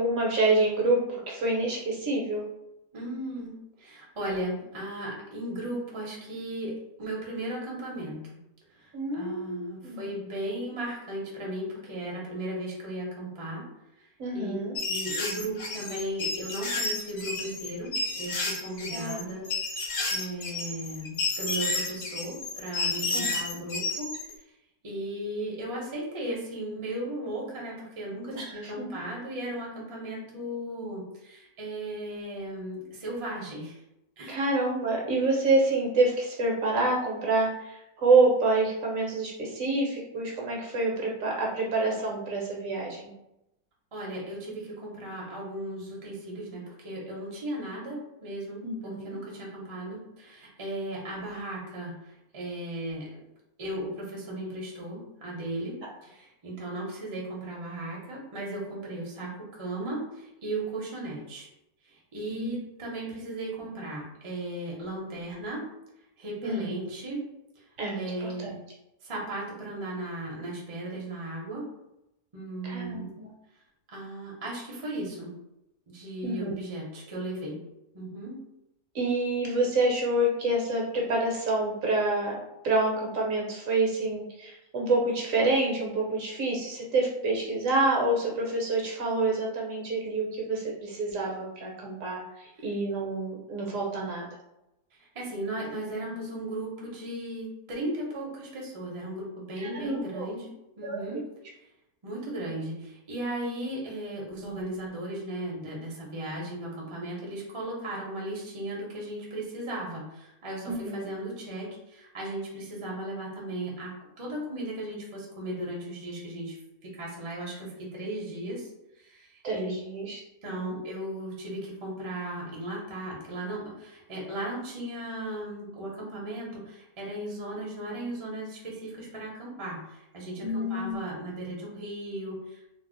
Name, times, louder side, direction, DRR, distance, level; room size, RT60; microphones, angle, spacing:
voice 1, 0.0-2.4 8.9-10.1 14.2-14.8 18.9-19.2 23.1-23.4 28.3-28.5 28.8-28.9 34.3-43.1 48.6-49.2 62.3-62.6 66.4-66.7 67.8-68.3 72.6-73.3 76.2-76.5 78.9-82.3 82.6-94.3 99.6-100.3 100.8-101.0 110.7-111.1 119.4-120.2 120.6-120.7 130.4-131.0, right 2 dB, 65° right, -2 dB, 1.0 m, -27 dB
voice 2, 2.9-6.7 7.0-8.2 8.7-13.6 14.0-14.1 14.3-14.5 14.8-24.1 24.8-33.8 34.2-34.4 43.9-53.2 53.6-55.8 56.0-61.5 61.8-65.6 66.2-67.2 67.6-67.7 67.9-68.6 69.0-71.6 72.3-73.1 73.9-75.3 75.9-77.6 77.9-78.3 92.6-92.7 95.0-100.5 100.8-101.2 102.0-113.9 114.2-116.6 116.8-118.7 119.0-119.7 120.4-132.6, right 1 dB, 30° right, -4 dB, 0.5 m, -36 dB
sound 1, 14.8-24.3, left 3 dB, 60° left, 0.5 m, -31 dB
2.7 x 2.0 x 3.7 m, 0.88 s
omnidirectional pair, 1.6 m